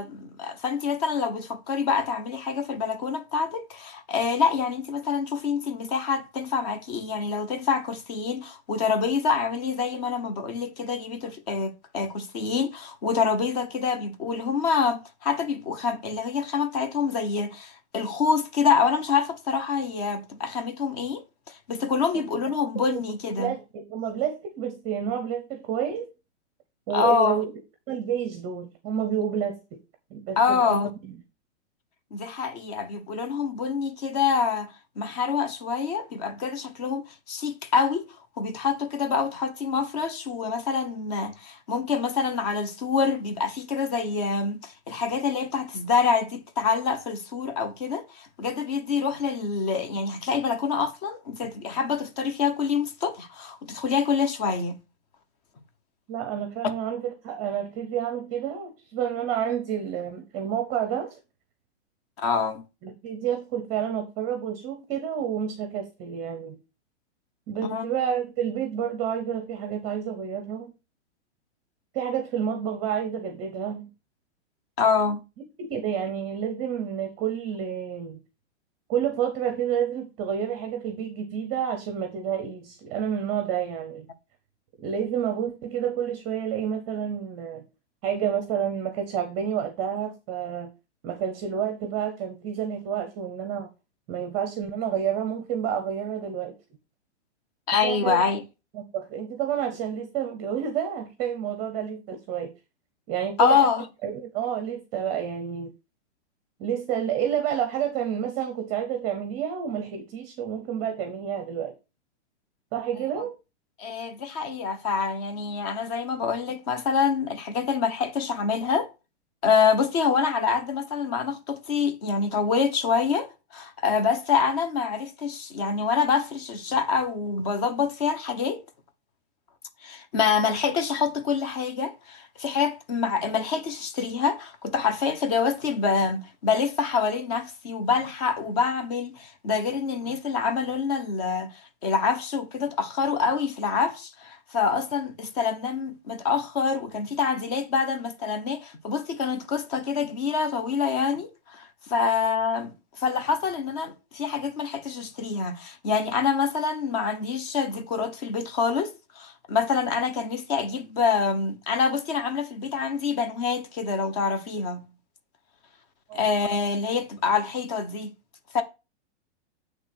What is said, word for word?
فأنتِ مثلًا لو بتفكّري بقى تعملي حاجة في البلكونة بتاعتِك، آآ لأ، يعني أنتِ مثلًا شوفي أنتِ المساحة تنفع معاكِ إيه، يعني لو تنفع كرسيين وترابيزة اعملي زي ما أنا ما باقول لِك كده، جيبي تر آآ آآ كرسيين وترابيزة كده بيبقوا اللي هُم حتى بيبقوا خام اللي هي الخامة بتاعتهم زي الخوص كده، أو أنا مش عارفة بصراحة هي بتبقى خامتهم إيه، بس كلّهم بيبقوا لونهم بُني كده. بلاستيك، هُم بلاستيك بس يعني نوع بلاستيك كويس، و آه، و البيج دول هُم بيبقوا بلاستيك، بس آه. بألوان. دي حقيقة، بيبقوا لونهم بُني كده محروق شوية، بيبقى بجد شكلهم شيك أوي، وبيتحطّوا كده بقى وتحطّي مفرش، ومثلًا ممكن مثلًا على السور بيبقى في كده زي الحاجات اللي هي بتاعة الزرع دي بتتعلّق في السور أو كده، بجد بيدّي روح لل يعني هتلاقي البلكونة أصلًا أنتِ هتبقي حابة تفطري فيها كل يوم الصبح، وتدخليها كل شوية. لأ، أنا فعلًا عندِك حق، أنا هابتدي أعمل كده، خصوصًا إن أنا عندي ال الموقع ده، آه. هابتدي أدخل فعلًا أتفرّج وأشوف كده ومش هاكسّل يعني. بس إمم. بقى في البيت برضه عايزة في حاجات عايزة أغيّرها، في حاجات في المطبخ بقى عايزة أجددها، آه. بس كده يعني لازم كل كل فترة كده لازم تغيّري حاجة في البيت جديدة عشان ما تزهقيش، أنا من النوع ده يعني، لازم أبُص كده كل شوية ألاقي مثلًا حاجة مثلًا ما كانتش عاجباني وقتها، فما كانش الوقت بقى كان في زنقة وقت وإن أنا ما ينفعش إن أنا أغيّرها، ممكن بقى أغيّرها دلوقتي. في أيوه، حاجات أيوه. المطبخ، أنتِ طبعًا عشان لسه متجوزة هتلاقي الموضوع ده لسه شوية، يعني كل حاجة آه. تقريبًا آه لسه بقى يعني لسه ال إلا بقى لو حاجة كان مثلًا كنتِ عايزة تعمليها وما لحقتيش وممكن بقى تعمليها دلوقتي، صح كده؟ آآ دي حقيقة فعلًا، يعني أنا زي ما باقول لِك مثلًا الحاجات اللي ما لحقتش أعملها، آآ بُصّي هو أنا على قد مثلًا ما أنا خطوبتي يعني طوّلت شوية، آآ بس أنا ما عرفتش يعني وأنا بافرش الشقة وباضبّط فيها الحاجات، ما ما لحقتش أحُط كل حاجة، في حاجات مع ما لحقتش أشتريها، كنت حرفيًا في جوازتي ب بالِف حوالين نَفْسي وبالحق وباعمل، ده غير إن الناس اللي عملوا لنا ال العفش وكده اتأخّروا أوي في العفش، فأصلًا استلمناه متأخّر وكان في تعديلات بعد أمّا استلمناه، فبُصّي كانت قصة كده كبيرة طويلة يعني، ف فاللي حصل إن أنا في حاجات ما لحقتش أشتريها، يعني أنا مثلًا ما عنديش ديكورات في البيت خالص، مثلًا أنا كان نِفْسي أجيب آمم، أنا بُصّي أنا عاملة في البيت عندي بانوهات كده لو تعرفيها، آآ، اللي هي بتبقى على الحيطة دي. ف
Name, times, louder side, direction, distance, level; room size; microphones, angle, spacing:
voice 1, 0.0-23.5 26.9-27.4 30.4-30.9 32.1-38.1 38.4-54.8 56.6-56.7 62.2-62.6 67.6-67.8 74.8-75.2 97.7-98.4 103.4-103.8 113.8-118.9 119.4-128.6 129.8-164.8 166.1-168.1 168.5-168.6, left 5 dB, 35° left, 1.1 m, -26 dB
voice 2, 23.4-26.1 26.9-27.5 27.9-29.8 30.1-31.1 56.1-61.2 62.8-66.6 67.5-70.7 71.9-73.9 75.6-78.2 78.9-84.1 84.8-87.6 88.0-90.7 91.0-93.7 94.1-96.6 97.8-98.2 98.7-102.5 103.1-103.7 104.0-105.7 106.6-111.7 112.7-113.4 166.1-166.2, right 9 dB, 20° right, 0.7 m, -29 dB
8.3 x 3.3 x 5.8 m
hypercardioid pair, 160°, 34 cm